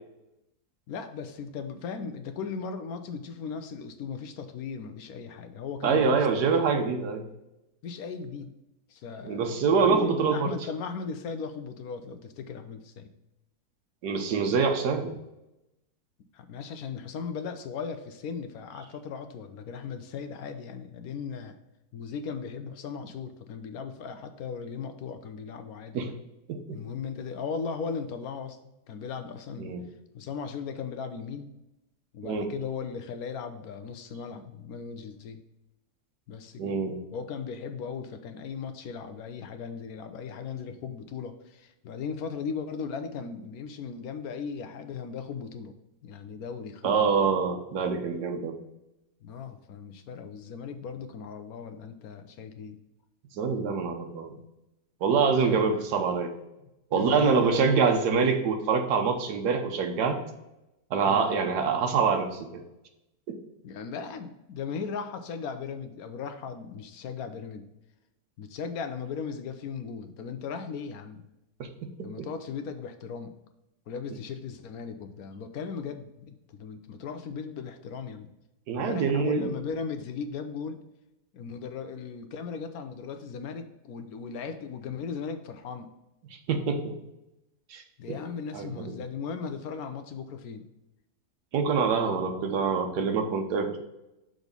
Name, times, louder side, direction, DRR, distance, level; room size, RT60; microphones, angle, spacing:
voice 1, 0.9-6.5 7.8-8.5 8.9-13.1 16.3-21.6 21.9-26.1 26.7-28.6 28.9-29.7 30.1-31.5 32.1-35.4 36.3-36.8 37.1-45.7 46.0-47.1 47.8-48.2 49.2-52.8 55.3-55.6 56.6-56.7 57.0-57.8 61.1-61.3 63.6-67.7 68.4-71.2 72.0-73.3 73.9-78.3 78.8-80.8 81.3-85.9 88.0-90.7, left 6 dB, 70° left, 8 dB, 1.1 m, -37 dB
voice 2, 5.8-7.2 9.2-10.5 14.0-15.1 25.9-26.1 26.5-26.8 29.6-29.8 32.2-32.5 36.6-37.0 46.8-48.6 53.4-54.4 55.0-56.3 56.9-60.2 60.9-62.6 63.3-63.4 71.8-72.3 78.7-79.5 86.5-86.9 87.7-87.8 88.5-88.9 91.5-93.8, right 5 dB, 85° right, 4 dB, 1.4 m, -25 dB
6.2 x 4.0 x 5.1 m, 0.92 s
omnidirectional pair, 1.7 m